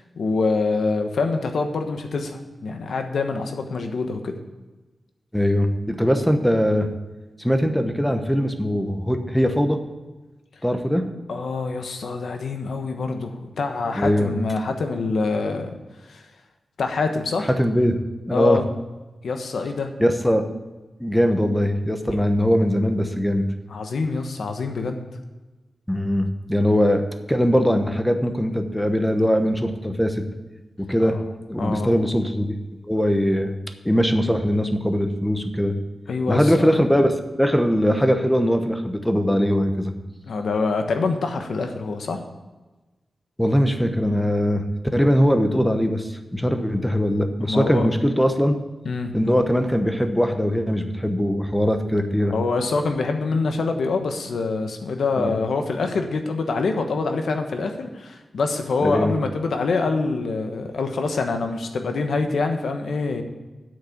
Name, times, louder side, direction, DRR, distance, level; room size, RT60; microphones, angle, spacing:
voice 1, 0.0-4.3 11.3-15.7 16.1-16.2 16.8-17.5 18.3-18.6 19.2-19.9 23.7-25.0 31.0-31.1 31.6-31.9 36.1-36.8 40.3-42.2 47.4-47.9 48.8-49.1 52.3-63.2, left 3 dB, 90° left, 5 dB, 1.2 m, -25 dB
voice 2, 5.3-6.9 7.4-9.8 10.6-11.0 14.0-14.3 17.6-18.0 18.3-18.6 20.0-20.5 21.0-23.4 25.9-27.0 27.3-30.2 30.9-31.2 31.5-32.5 32.9-33.5 33.8-35.7 36.3-39.9 43.4-44.6 44.9-48.5 49.1-52.3 55.2-55.3 58.8-59.1, equal, 5° left, 6 dB, 1.0 m, -21 dB
8.2 x 6.6 x 8.3 m, 1.2 s
wide cardioid pair, 115°, 0 cm